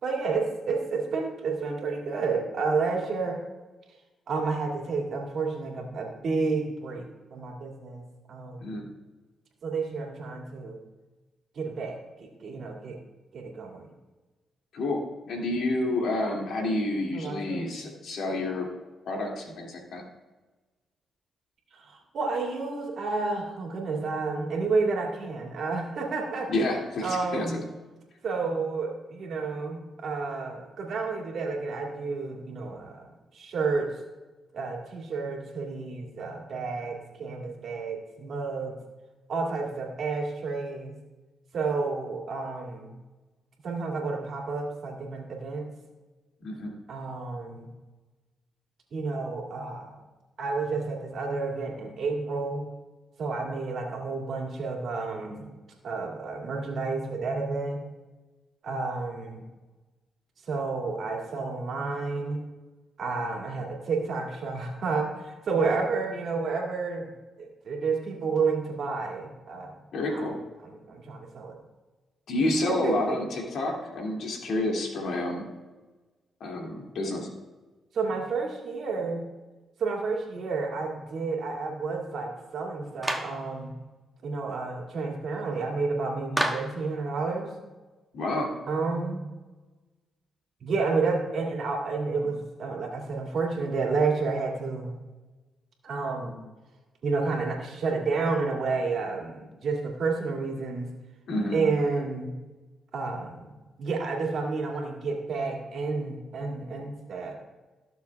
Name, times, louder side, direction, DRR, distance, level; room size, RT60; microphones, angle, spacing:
voice 1, 0.0-3.4 4.3-7.0 7.3-8.0 8.3-8.7 9.6-10.8 11.5-13.0 13.3-13.9 17.1-17.7 21.7-26.5 27.0-27.6 28.2-33.9 34.5-38.7 39.3-41.0 41.5-42.9 43.6-45.7 46.9-47.7 48.9-50.0 50.4-52.7 53.2-55.5 55.8-57.8 58.6-59.4 60.5-62.4 63.0-67.1 67.4-69.7 70.1-70.3 70.6-71.6 72.4-73.2 77.9-79.3 79.8-83.8 84.2-87.5 88.7-89.3 90.6-94.9 95.8-96.4 97.0-100.9 101.5-102.3 102.9-103.5 103.8-107.3, right 4 dB, 65° right, 0 dB, 2.2 m, -30 dB
voice 2, 14.7-18.7 19.1-20.0 26.5-27.6 46.4-46.8 69.9-70.4 72.3-75.5 76.4-77.3 88.1-88.5 101.3-101.6, left 2 dB, 70° left, 0 dB, 2.3 m, -29 dB
Clapping, 83.0-83.4 86.4-86.8, right 1 dB, 10° right, 1.3 m, -28 dB
15.5 x 6.9 x 2.3 m, 1.2 s
supercardioid pair, 55°, 0 cm